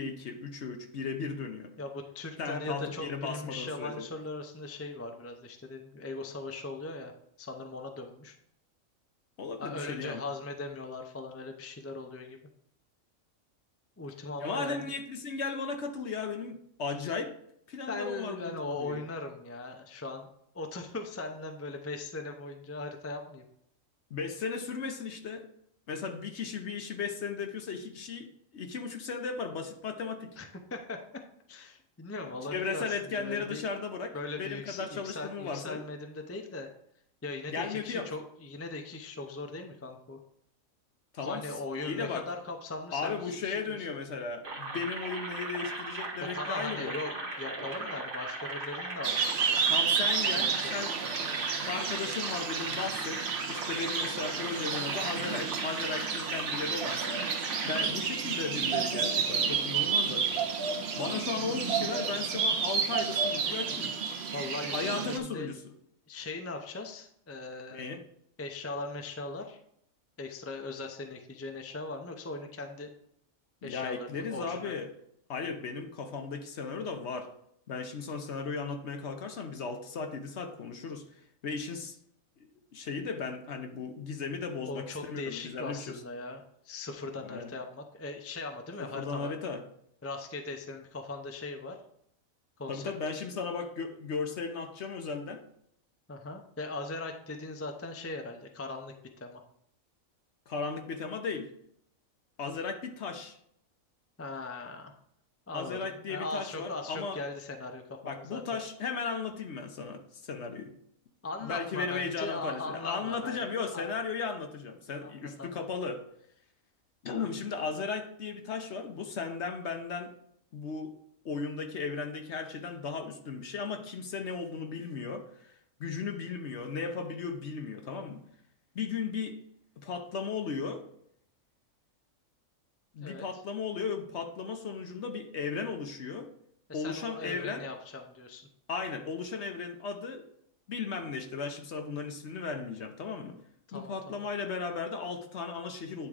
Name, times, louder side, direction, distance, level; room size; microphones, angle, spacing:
voice 1, 0.0-1.7 2.4-4.1 9.4-10.2 14.4-17.4 17.7-19.0 24.1-25.5 25.9-30.3 32.5-35.8 37.5-38.1 41.1-41.5 41.8-42.3 42.9-46.9 49.7-51.3 51.7-53.2 53.5-57.2 57.6-60.4 61.0-63.9 64.7-65.7 67.7-68.0 73.6-74.9 75.3-77.3 77.7-81.0 81.4-82.0 82.7-86.0 87.3-87.5 88.8-89.6 92.7-95.4 100.5-101.5 102.4-103.4 105.5-107.2 108.0-110.7 111.4-116.0 117.0-120.1 120.5-120.9 121.2-125.5 125.8-128.2 128.7-129.4 129.8-130.9 132.9-136.3 136.7-137.7 138.7-140.3 140.7-143.4 143.7-146.1, left 5 dB, 60° left, 1.0 m, -36 dB
voice 2, 1.8-7.1 7.4-8.4 9.6-12.4 14.0-14.9 17.9-20.3 20.5-23.4 30.4-31.0 31.5-33.6 34.1-36.7 37.2-40.2 41.2-43.8 46.2-47.1 47.4-49.6 50.3-50.7 64.3-65.5 66.1-67.9 68.4-69.6 70.2-72.9 73.6-74.7 84.6-89.3 90.0-91.8 92.6-92.9 96.1-98.9 99.2-99.4 104.2-105.0 105.5-108.4 111.2-113.4 113.7-113.9 115.0-115.1 115.4-115.5 133.0-133.2 136.7-138.5 143.7-144.3, left 3 dB, 20° left, 0.4 m, -39 dB
sound 1, 44.4-57.8, right 2 dB, 40° right, 1.6 m, -38 dB
sound 2, 49.0-65.2, right 6 dB, 55° right, 0.9 m, -31 dB
9.7 x 3.6 x 4.9 m
omnidirectional pair, 1.4 m